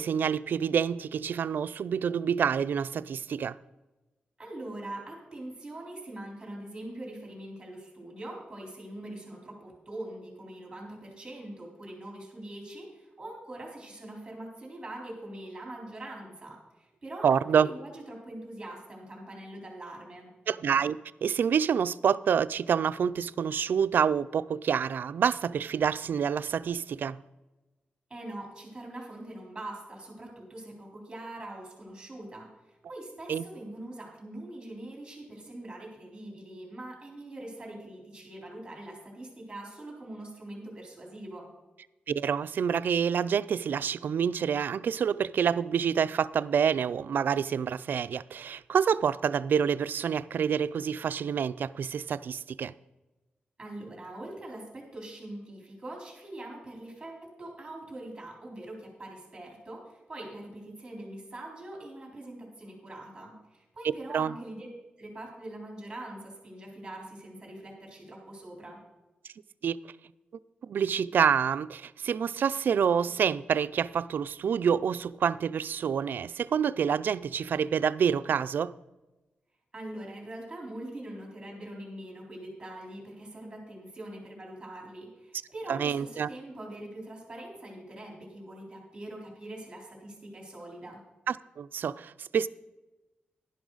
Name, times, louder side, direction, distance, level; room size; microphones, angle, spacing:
voice 1, 0.0-3.6 17.2-17.7 20.5-27.2 33.3-33.4 42.1-52.7 63.8-64.3 69.6-69.8 70.6-78.7 85.7-86.3 91.3-92.5, right 7 dB, 70° right, 0.3 m, -27 dB
voice 2, 4.4-20.3 28.1-41.5 53.6-64.7 65.0-68.8 79.7-91.0, right 1 dB, 20° right, 3.7 m, -43 dB
11.0 x 11.0 x 3.9 m
wide cardioid pair, 125°, 3 cm